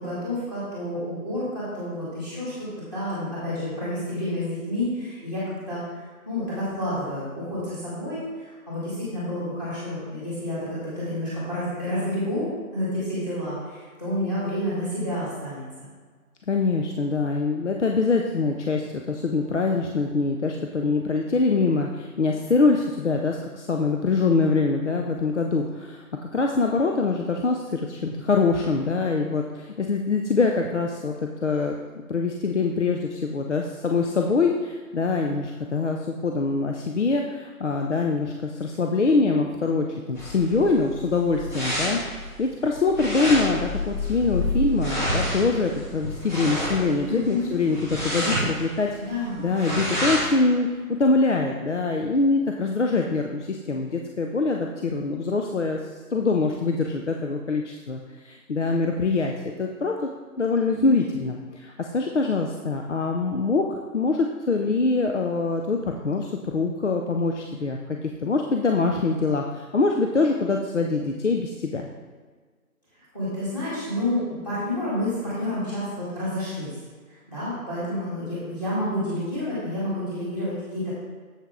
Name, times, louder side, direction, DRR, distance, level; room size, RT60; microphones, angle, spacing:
voice 1, 0.0-15.9 47.1-47.5 49.1-49.5 73.1-76.7 77.1-80.9, left 1 dB, 15° left, -10 dB, 2.3 m, -29 dB
voice 2, 16.5-26.0 26.3-31.1 31.4-31.7 32.1-42.0 42.4-47.8 48.0-55.8 56.1-59.3 59.6-60.0 60.4-63.7 63.9-71.9, left 3 dB, 50° left, 2 dB, 0.6 m, -24 dB
sound 1, 40.2-50.4, equal, 30° left, 2.2 m, -29 dB
7.4 x 7.1 x 3.6 m, 1.5 s
hypercardioid pair, 180°, 45 cm